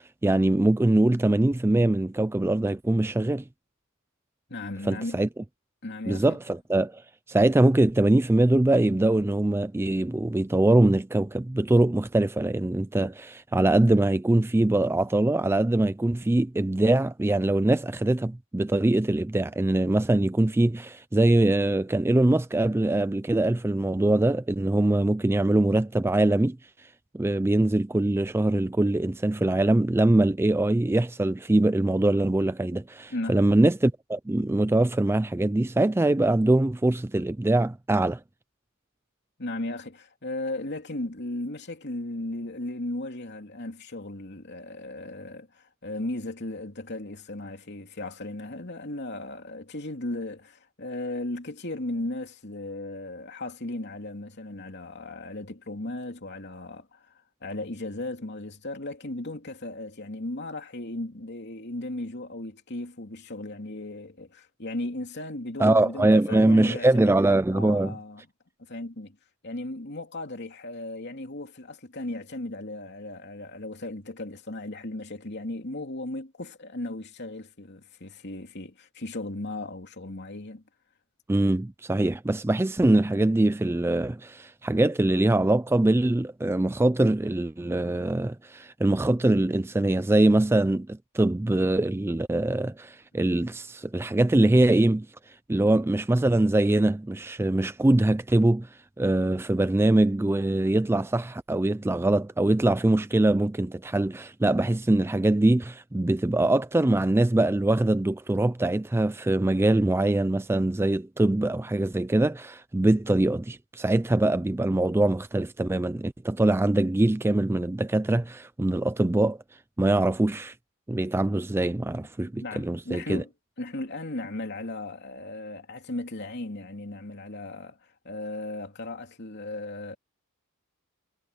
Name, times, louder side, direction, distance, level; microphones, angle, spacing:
voice 1, 0.2-3.4 4.9-5.3 6.1-7.0 7.3-26.6 27.1-38.2 65.6-68.0 81.3-95.1 95.5-98.7 99.0-119.4 119.8-120.5 120.9-123.2, right 1 dB, 10° right, 0.3 m, -23 dB
voice 2, 4.5-5.2 5.8-6.3 33.1-33.4 39.4-57.1 57.4-67.1 67.5-68.2 68.6-69.2 69.4-80.6 122.2-123.3 123.6-130.0, left 2 dB, 50° left, 3.0 m, -36 dB
head